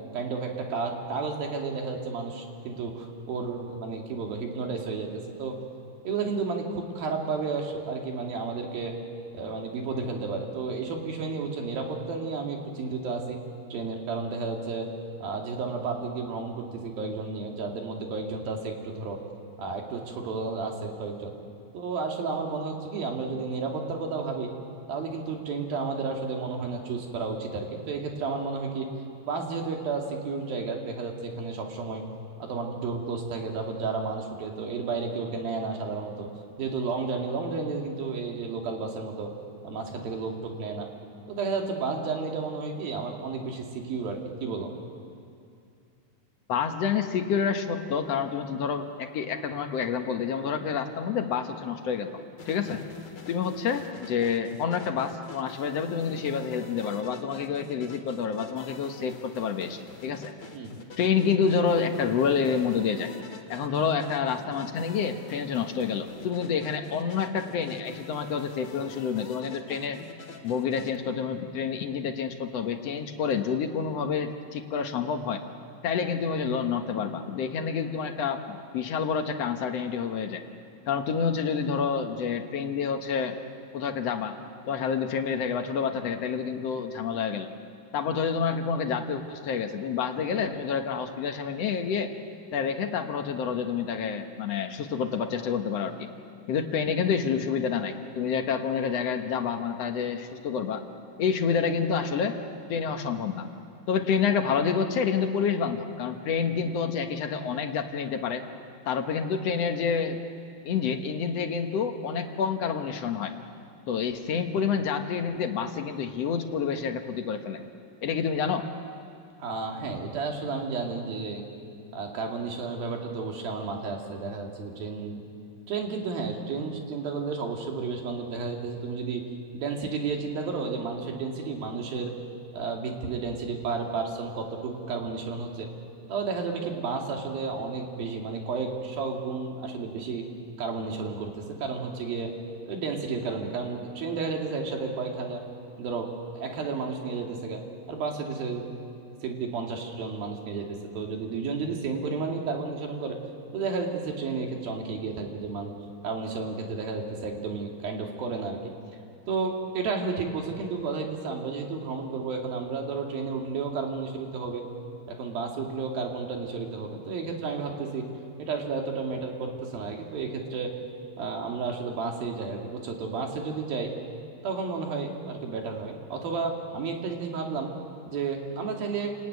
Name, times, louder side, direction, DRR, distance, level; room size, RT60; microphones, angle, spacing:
voice 1, 0.1-5.1 5.4-5.6 6.0-8.9 9.3-13.4 13.7-14.9 15.2-19.2 19.6-21.3 21.7-24.5 24.9-28.9 29.3-32.0 32.4-36.3 36.6-39.3 39.6-40.9 41.3-44.7 60.5-60.8 119.4-121.4 121.9-125.2 125.7-129.2 129.5-132.1 132.5-135.7 136.1-140.2 140.6-142.3 142.7-145.4 145.8-146.1 146.3-147.6 147.9-148.7 149.2-153.2 153.5-155.7 156.0-158.7 159.3-164.6 165.1-168.0 168.4-170.7 171.2-173.9 174.4-177.7 178.1-179.1, right 4 dB, 80° right, 1 dB, 4.3 m, -32 dB
voice 2, 46.5-52.2 52.5-52.8 53.3-60.3 61.0-63.1 63.5-70.0 70.4-75.4 75.8-80.4 80.9-83.4 83.7-84.4 84.7-87.5 87.9-92.1 92.5-96.1 96.5-100.9 101.2-102.4 102.7-103.5 103.9-108.4 108.9-110.2 110.6-113.3 113.9-117.6 118.0-118.7, left 6 dB, 60° left, 6 dB, 1.8 m, -28 dB
sound 1, 52.4-71.0, left 4 dB, 40° left, 2.0 m, -46 dB
29.0 x 18.5 x 9.5 m, 2.4 s
omnidirectional pair, 4.1 m